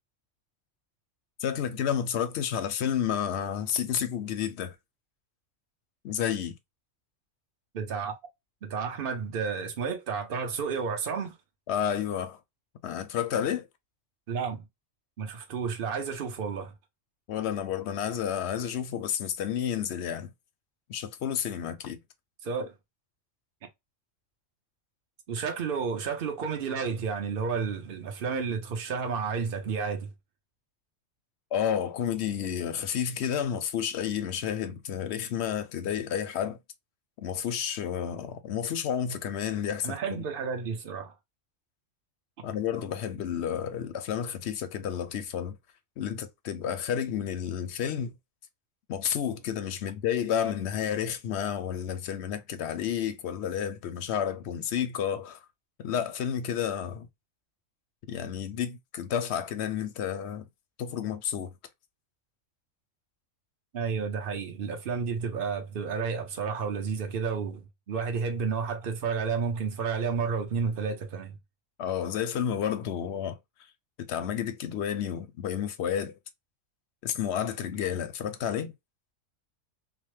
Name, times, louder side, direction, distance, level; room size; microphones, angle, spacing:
voice 1, 1.4-4.8 6.0-6.6 11.7-12.4 12.8-13.7 17.3-20.3 20.9-22.0 31.5-36.6 37.2-40.2 42.4-45.6 46.0-48.1 48.9-55.4 55.8-57.1 58.1-60.4 60.8-61.5 71.8-73.4 74.0-76.2 77.0-78.7, left 9 dB, 65° left, 0.7 m, -31 dB
voice 2, 7.7-8.1 8.6-11.4 14.3-14.6 15.2-16.7 22.4-22.7 25.3-30.1 39.8-41.1 63.7-71.4, right 5 dB, 50° right, 0.9 m, -31 dB
3.0 x 2.1 x 3.0 m
omnidirectional pair, 1.4 m